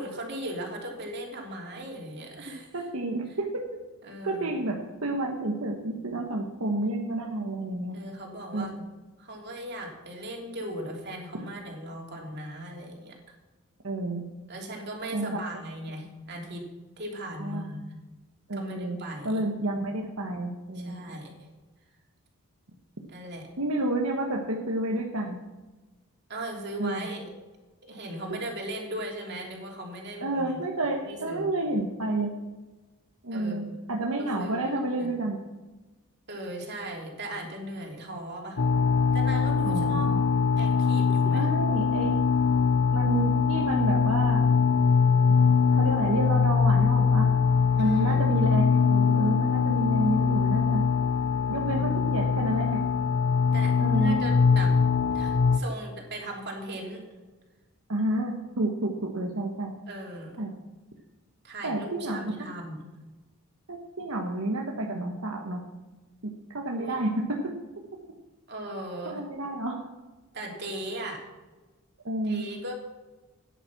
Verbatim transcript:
เขาดีอยู่แล้วเขาจะไปเล่นทำไมอะไรเงี้ยก็จริงก็จริงแบบซื้อมาเฉยๆซื้อเอาสังคมเรียกก็ได้อะไรอย่างเงี้ยเออเขาบอกว่าเขาก็อยากไปเล่นอยู่แต่แฟนเขามาเดี๋ยวรอก่อนนะอะไรอย่างเงี้ยเออแล้วฉันก็ไม่สบายไงอาทิตย์ที่ผ่านมาก็ไม่ได้ไปก็เลยยังไม่ได้ไปใช่นั่นแหละนี่ไม่รู้เนี่ยว่าแบบไปซื้อไว้ด้วยกันเออซื้อไว้ เห็นเขาไม่ได้ไปเล่นด้วยใช่ไหมนึกว่าเขาไม่ได้เออไม่เคยไม่เคยเห็นไปเอออาจจะไม่เหงาก็ได้ถ้าไปเล่นด้วยกันเออใช่แต่อาจจะเหนื่อยท้อป่ะแต่นางก็ดูชอบแอคทีฟอยู่ไหมไอ้มันที่มันแบบว่าเขาเรียกอะไรเรียกเราดอหวานออกปะมันน่าจะมีแรงอยู่เออมันน่าจะมีแรงอยู่น่าจะยกเว้นว่าขี้เกียจแค่นั้นแหละแต่น่าจะแบบทรงไปทำคอนเทนต์อ่าถูกถูกถูกเลยใช่ใช่เออถ่ายรูปสามทำที่เหงานี้น่าจะไปกับน้องสาวเนาะเข้ากันไม่ได้เออเข้ากันไม่ได้เนาะแต่เจ๊อ่ะเจ๊ก็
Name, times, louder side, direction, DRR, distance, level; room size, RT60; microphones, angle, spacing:
voice 1, 0.0-2.7 4.0-4.6 7.9-8.7 9.2-13.2 14.5-16.6 17.0-17.9 18.5-19.5 20.7-21.3 23.1-23.5 26.3-27.3 27.8-30.6 31.0-31.5 33.3-33.8 34.2-35.1 36.3-38.7 39.1-40.1 40.6-41.5 47.7-48.2 53.5-54.8 55.1-57.0 59.9-60.4 61.4-62.9 66.7-67.0 68.5-69.2 70.3-71.2 72.2-72.7, right 1 dB, 50° right, 0 dB, 3.1 m, -38 dB
voice 2, 2.7-3.6 4.2-4.7 5.0-8.0 8.5-8.7 13.8-14.2 15.1-15.4 17.4-17.7 18.5-19.0 19.2-21.2 23.6-25.4 26.8-27.1 30.2-32.3 33.2-35.4 39.6-40.2 41.3-42.2 42.9-44.4 45.7-47.3 47.8-50.8 51.5-52.8 53.8-54.2 57.9-59.7 60.4-60.5 61.6-62.5 63.7-65.6 66.2-67.2 69.0-69.8 72.0-72.4, right 2 dB, 75° right, 0 dB, 1.3 m, -30 dB
sound 1, 38.6-55.6, left 5 dB, 80° left, 0.7 m, -23 dB
13.5 x 9.9 x 5.9 m, 1.2 s
head